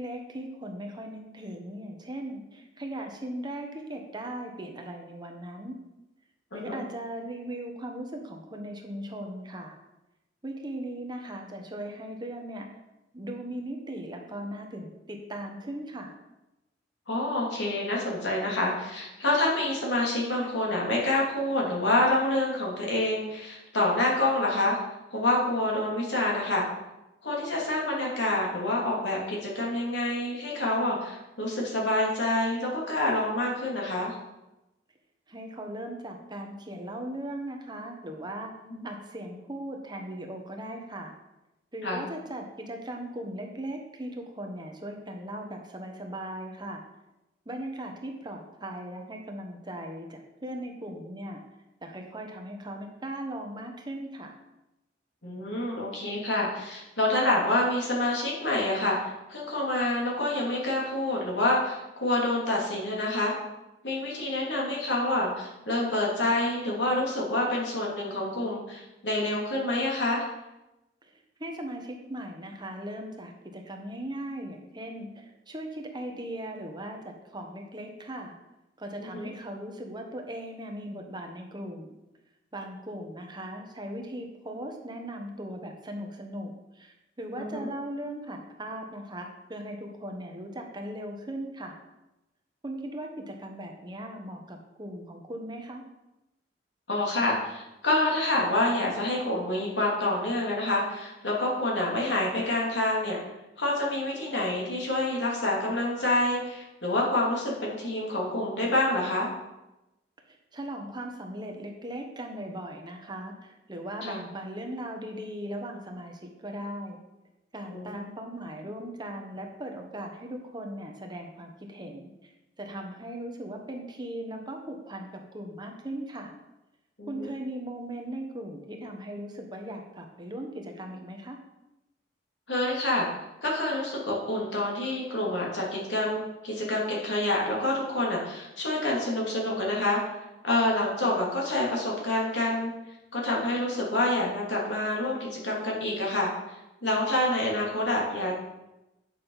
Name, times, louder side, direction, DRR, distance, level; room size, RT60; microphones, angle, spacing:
voice 1, 0.0-5.8 6.5-9.7 10.4-12.7 13.1-16.1 35.3-38.5 38.8-41.1 41.7-46.8 47.4-51.4 51.8-54.4 71.0-78.3 78.8-82.0 82.5-91.8 92.6-95.8 110.3-117.0 117.5-126.3 127.1-131.4, right 1 dB, 25° right, 3 dB, 1.3 m, -38 dB
voice 2, 6.5-6.8 17.1-24.8 25.1-26.6 27.2-34.1 38.7-38.9 41.8-42.0 55.2-59.0 59.3-63.3 63.8-70.2 79.0-79.3 87.4-87.7 96.9-103.2 103.6-109.3 114.0-114.2 117.7-118.1 127.0-127.3 132.5-133.1 133.4-140.0 140.4-142.7 143.1-146.3 146.8-148.3, left 1 dB, 85° left, -3 dB, 3.0 m, -27 dB
9.2 x 6.5 x 5.7 m, 0.96 s
head